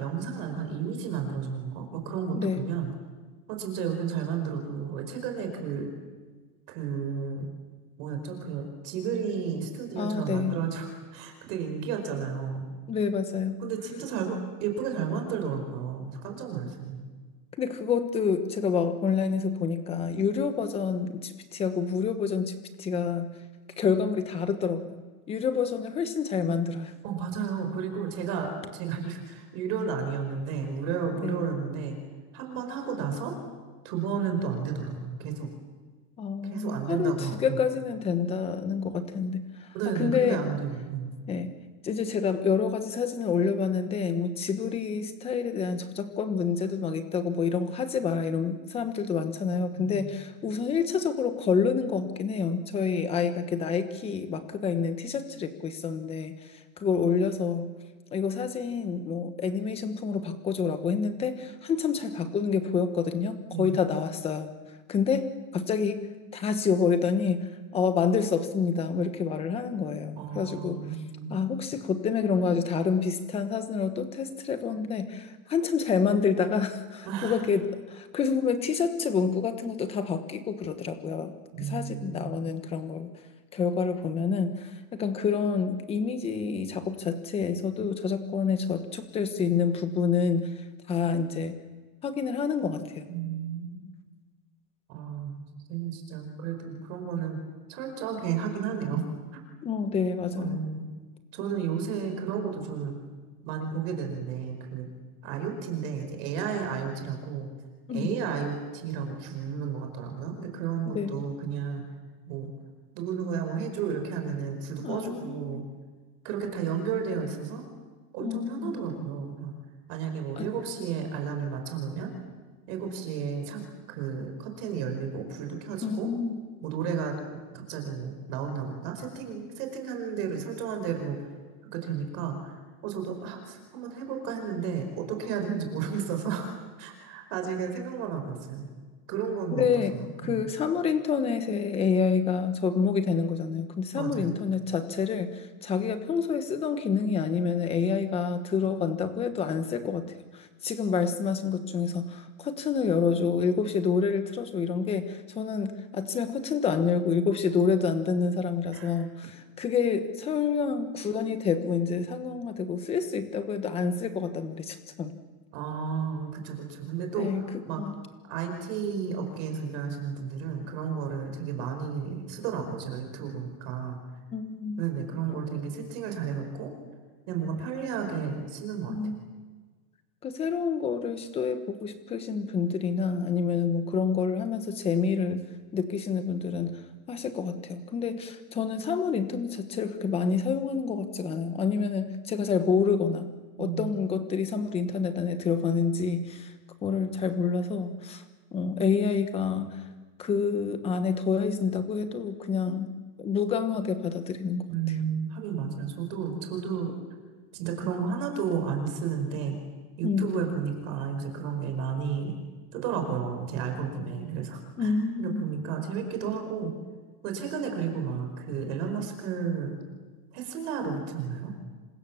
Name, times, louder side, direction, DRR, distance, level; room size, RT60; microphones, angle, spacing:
voice 1, 0.0-2.9 3.5-5.9 6.7-7.5 8.0-12.6 13.6-17.0 27.0-32.0 32.3-33.3 33.8-35.5 36.4-37.6 39.7-41.1 49.7-50.1 63.5-63.7 70.2-71.4 77.0-77.4 81.5-82.5 93.1-93.9 94.9-97.4 97.7-99.0 100.3-100.9 101.3-103.0 103.4-104.9 105.2-107.5 107.9-111.8 112.3-112.5 112.9-115.6 116.2-117.6 118.1-119.5 119.9-122.1 122.7-126.1 126.6-131.2 131.7-136.5 136.8-138.7 139.1-140.5 143.9-144.3 158.7-158.9 165.5-167.8 168.3-174.0 174.8-176.7 177.3-179.0 193.6-193.9 204.7-207.0 207.5-209.6 210.0-212.4 212.7-216.7 217.2-219.7 220.3-221.5, right 7 dB, 35° right, 4 dB, 4.9 m, -32 dB
voice 2, 10.0-10.6 12.9-13.6 17.6-23.3 23.8-26.9 31.2-31.5 36.2-39.7 39.9-40.4 41.3-41.5 41.8-57.7 58.1-64.5 64.9-66.0 66.3-70.8 71.3-83.1 83.5-91.6 92.0-93.1 99.6-100.6 107.9-108.1 110.9-111.1 114.8-115.6 118.2-118.7 120.4-120.5 125.8-126.4 139.5-150.1 150.3-165.1 167.2-167.5 167.8-168.0 174.3-174.8 178.9-179.2 180.2-185.4 185.7-186.8 187.1-193.3 193.6-196.5 196.8-198.2 198.5-199.8 200.2-202.9 203.2-204.7 210.0-210.3 214.8-215.4, left 6 dB, 15° left, 9 dB, 1.2 m, -28 dB
28.0 x 26.0 x 7.3 m, 1.3 s
supercardioid pair, 180°, 45 cm